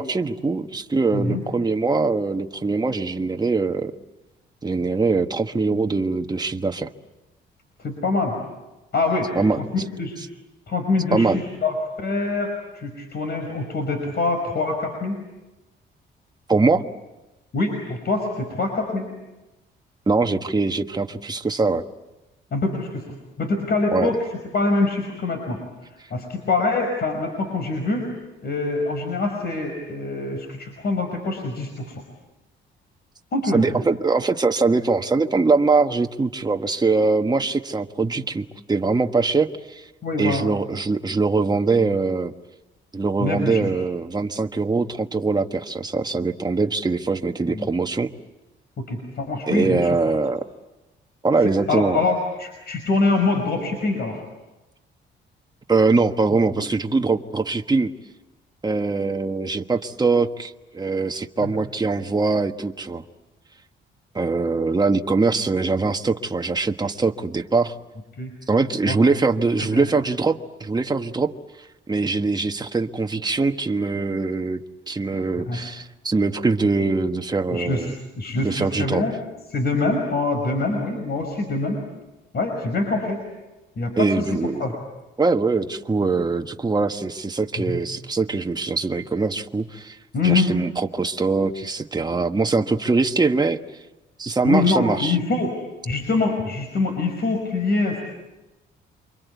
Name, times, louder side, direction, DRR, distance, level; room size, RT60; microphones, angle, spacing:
voice 1, 0.0-3.9 4.6-6.9 9.3-9.6 11.1-11.4 16.5-16.9 20.1-21.8 23.9-24.1 33.5-39.8 40.2-42.3 42.9-48.1 49.5-50.4 51.2-52.0 55.7-57.9 58.6-63.0 64.1-67.7 68.5-71.3 71.9-77.9 78.4-79.0 84.0-84.7 85.2-90.0 90.2-93.6 94.2-95.1, right 3 dB, 20° right, 6 dB, 1.4 m, -22 dB
voice 2, 7.8-8.4 8.9-9.3 9.7-10.2 10.7-15.2 17.5-19.1 22.5-23.0 23.4-24.3 24.5-25.6 26.1-28.1 28.4-32.0 33.3-33.6 40.0-40.5 43.2-43.7 47.5-47.7 48.8-50.2 51.4-54.2 56.6-56.7 61.4-61.5 68.2-68.3 68.9-69.0 69.6-69.9 75.5-75.6 77.5-77.9 78.2-79.1 79.5-81.8 82.3-83.2 83.8-84.3 84.6-84.7 87.7-87.8 90.1-90.5 94.4-95.5 95.9-98.0, left 3 dB, 55° left, 3 dB, 5.5 m, -24 dB
28.5 x 24.5 x 8.4 m, 1.0 s
cardioid pair, 90°, 20 cm